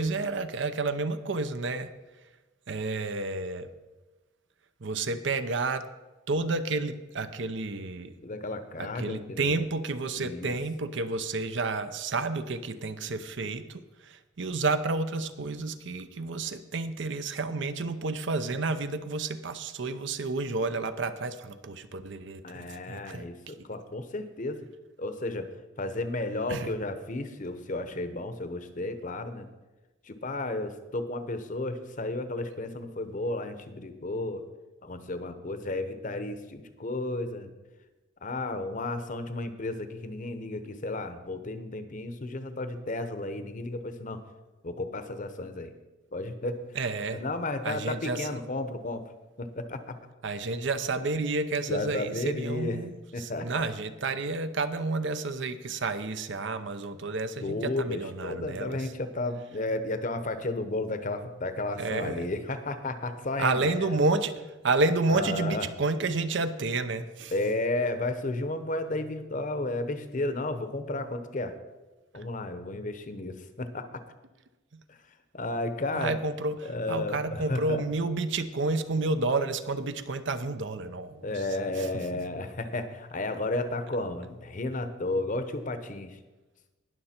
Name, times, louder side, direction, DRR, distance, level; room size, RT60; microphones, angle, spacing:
voice 1, 0.0-1.9 2.7-3.7 4.8-5.9 6.3-8.2 8.8-23.5 26.5-26.7 46.8-47.2 47.6-48.3 50.2-52.9 53.2-58.8 61.8-62.3 63.4-67.3 75.9-81.3 81.8-81.9, right 3 dB, 60° right, 11 dB, 0.7 m, -30 dB
voice 2, 8.2-9.6 10.2-10.5 22.4-24.6 25.0-25.5 25.8-29.5 30.0-34.4 34.8-37.5 38.2-44.2 44.6-45.7 46.1-46.6 47.1-49.0 49.4-50.0 51.7-52.8 53.1-53.7 57.4-64.0 65.1-65.7 67.3-71.6 72.1-74.0 74.9-75.0 75.3-76.2 76.6-77.8 81.2-86.2, left 2 dB, 40° left, 10 dB, 0.8 m, -33 dB
19.5 x 6.7 x 4.4 m, 1.1 s
head